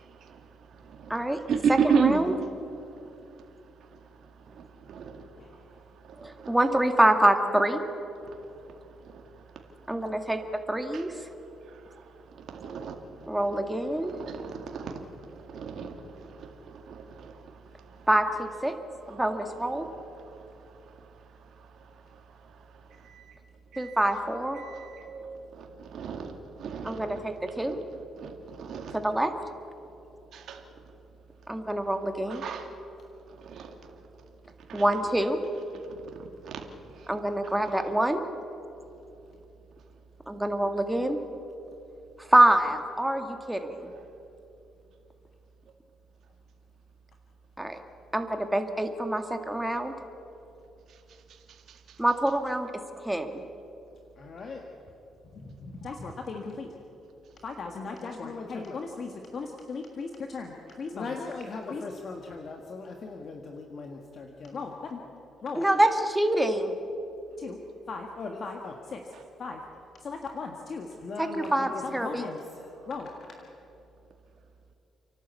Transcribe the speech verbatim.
All right, the second round. One, three, five, five, three. I'm gonna take the threes. Roll again. Five, two, six. Bonus roll. Two, five, four. I'm gonna take the two to the left. I'm gonna roll again. One, two. I'm gonna grab that one. I'm gonna roll again. Five. Are you kidding? All right. I'm gonna bank eight for my second round. My total round is ten. All right. Dice World updating complete. five thousand nine dashboard. Hey, bonus threes with bonus delete threes. Your turn. Threes bonus. I didn't have the threes. First round turned out, so I think I'm gonna delete mine and start again. Roll button. Roll. No, that's cheating. Two, five, oh, five, oh. six, five. Select up ones, twos. No, take your fives, Herbie. Roll.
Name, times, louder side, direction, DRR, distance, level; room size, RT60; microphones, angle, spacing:
voice 1, 0.9-1.2 1.5-2.2 4.5-5.2 6.1-6.5 10.9-11.0 12.5-13.0 13.4-15.0 15.3-16.0 16.2-17.3 19.1-19.3 19.7-20.1 20.3-20.4 23.1-23.2 23.7-24.2 24.5-27.2 27.5-29.0 30.3-30.6 32.1-32.7 33.4-33.7 34.7-34.9 36.4-36.6 37.6-37.8 41.0-41.1 43.9-44.0 69.1-69.2, right 6 dB, 65° right, 3 dB, 2.1 m, -33 dB
voice 2, 6.2-7.8 9.9-11.1 13.3-14.1 18.1-18.7 19.1-19.9 23.8-24.6 26.9-27.8 28.9-29.3 31.5-32.4 34.7-35.4 37.1-38.2 40.3-41.2 42.3-43.9 47.6-47.8 48.1-49.9 52.0-52.7 53.0-53.3 65.6-66.7 71.2-72.2, right 1 dB, 5° right, 6 dB, 2.0 m, -25 dB
voice 3, 54.2-54.7 55.2-56.7 57.4-65.0 65.4-65.6 67.4-67.6 67.9-69.1 69.4-69.6 70.0-73.5, left 4 dB, 50° left, 3 dB, 1.7 m, -38 dB
29.5 x 12.0 x 8.4 m, 2.8 s
cardioid pair, 90°, 0 cm